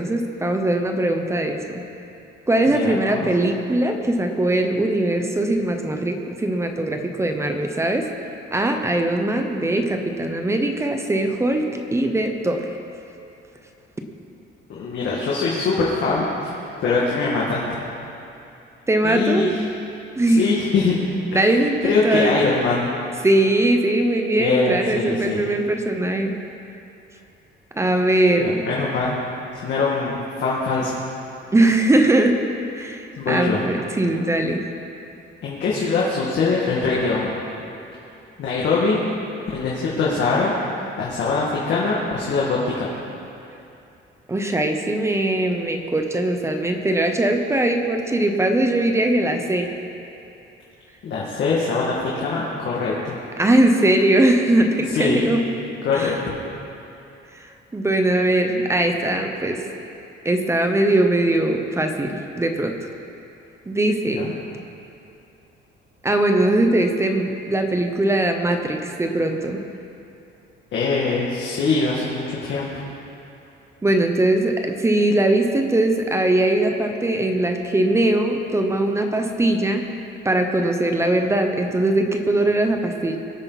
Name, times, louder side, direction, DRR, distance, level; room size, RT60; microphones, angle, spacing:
voice 1, 0.0-1.8 2.5-8.1 8.5-12.6 18.9-19.6 20.1-20.5 21.3-22.3 23.2-26.4 27.7-28.6 31.5-32.4 32.7-34.6 44.3-49.7 53.4-55.4 55.9-56.2 57.4-59.6 60.2-62.9 63.7-64.3 66.0-69.6 73.8-79.9 80.2-83.2, right 1 dB, 15° right, 4 dB, 0.9 m, -20 dB
voice 2, 2.7-3.3 14.7-17.8 19.0-19.5 20.3-21.0 21.3-22.9 24.4-25.4 28.4-29.1 29.5-31.0 33.2-33.6 35.4-37.3 38.4-39.0 39.5-40.5 41.0-42.9 51.0-53.1 54.8-55.2 55.8-56.4 64.0-64.3 70.7-72.8, left 4 dB, 60° left, -5 dB, 2.1 m, -23 dB
23.0 x 8.8 x 4.2 m, 2.7 s
cardioid pair, 155°, 21 cm